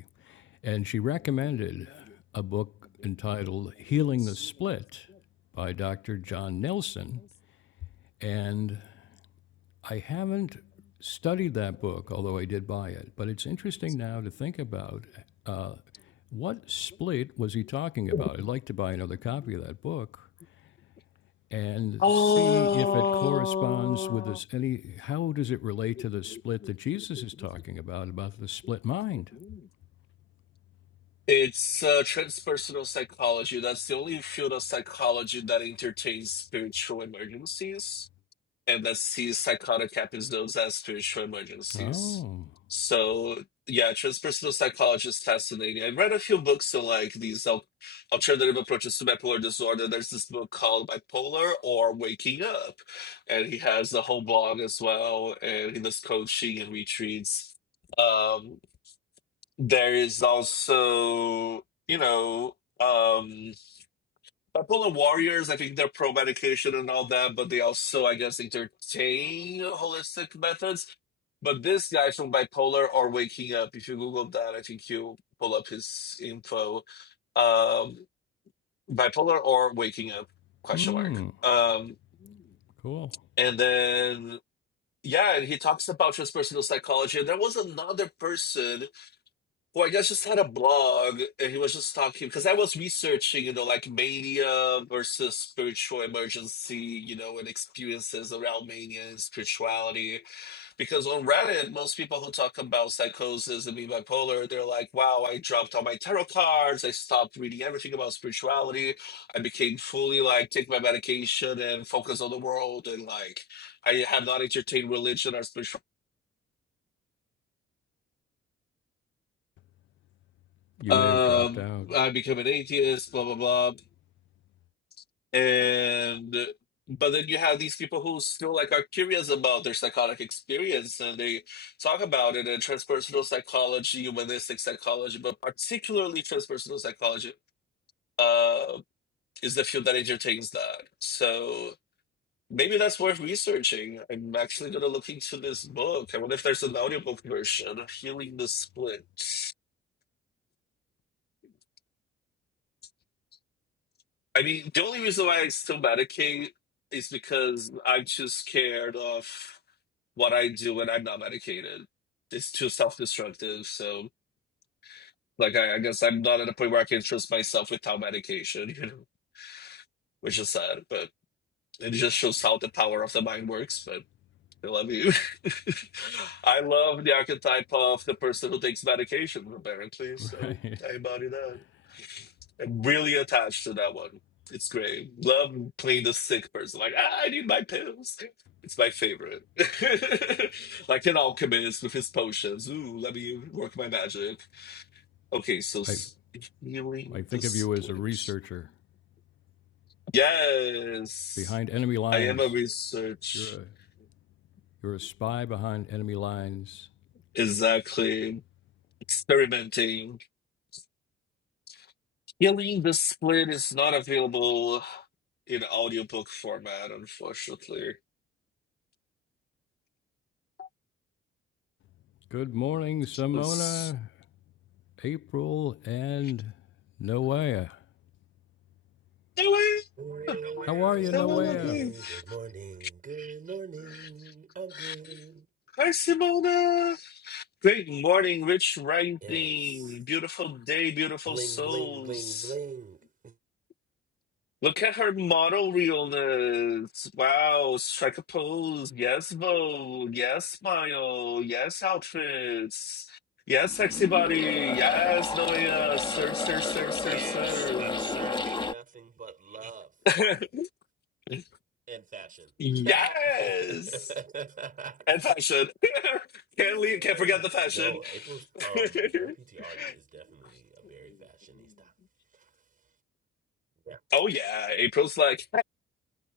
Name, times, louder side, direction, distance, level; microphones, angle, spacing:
voice 1, 0.0-2.1 2.3-2.7 3.0-5.1 5.5-7.2 8.2-9.1 9.8-10.6 11.0-15.8 16.3-20.3 21.5-29.3 41.7-42.5 80.7-81.3 82.8-83.2 120.8-121.9 180.2-180.8 195.8-196.0 197.1-198.7 201.4-202.5 203.3-203.7 204.8-206.9 222.3-224.1 225.0-226.5 227.0-227.8 230.7-231.8, left 13 dB, 75° left, 0.7 m, -31 dB
voice 2, 22.0-24.4 26.3-26.4 31.3-38.1 38.7-42.2 42.7-57.5 58.0-58.6 59.6-61.6 61.9-62.5 62.8-63.6 64.5-70.9 71.4-75.2 75.4-77.1 77.4-78.0 78.9-80.2 80.6-81.1 81.4-81.9 82.2-82.4 83.4-84.4 85.0-89.1 89.8-115.8 120.9-121.6 121.9-123.8 125.3-126.5 126.9-137.3 138.2-138.8 139.4-141.7 142.5-149.5 154.3-156.5 156.9-159.6 160.2-161.9 162.3-164.1 164.9-165.1 165.4-169.0 169.4-169.8 170.2-171.1 171.8-174.0 174.6-180.6 180.8-181.6 181.9-182.3 182.6-184.1 184.5-188.3 188.6-194.8 195.3-196.1 196.6-197.6 198.1-198.3 200.1-201.5 202.1-203.6 207.3-208.4 209.1-210.2 212.4-215.0 215.5-218.0 220.6-220.7 223.3-223.9 229.4-229.9 230.3-230.7 231.1-232.2 234.7-234.9 235.8-242.5 244.6-253.2 253.5-257.9 260.1-260.7 261.3-261.4 262.6-263.9 265.1-266.3 266.6-268.2 268.6-269.9 274.1-275.6, left 8 dB, 55° left, 1.9 m, -28 dB
voice 3, 230.0-235.5 239.2-240.0 241.3-243.4 257.0-259.9 261.9-265.1 266.6-267.4 267.7-271.9 272.3-272.5 273.9-274.0, right 6 dB, 45° right, 7.2 m, -41 dB
sound 1, 253.6-258.7, left 3 dB, 25° left, 2.2 m, -32 dB
cardioid pair, 90°, 20 cm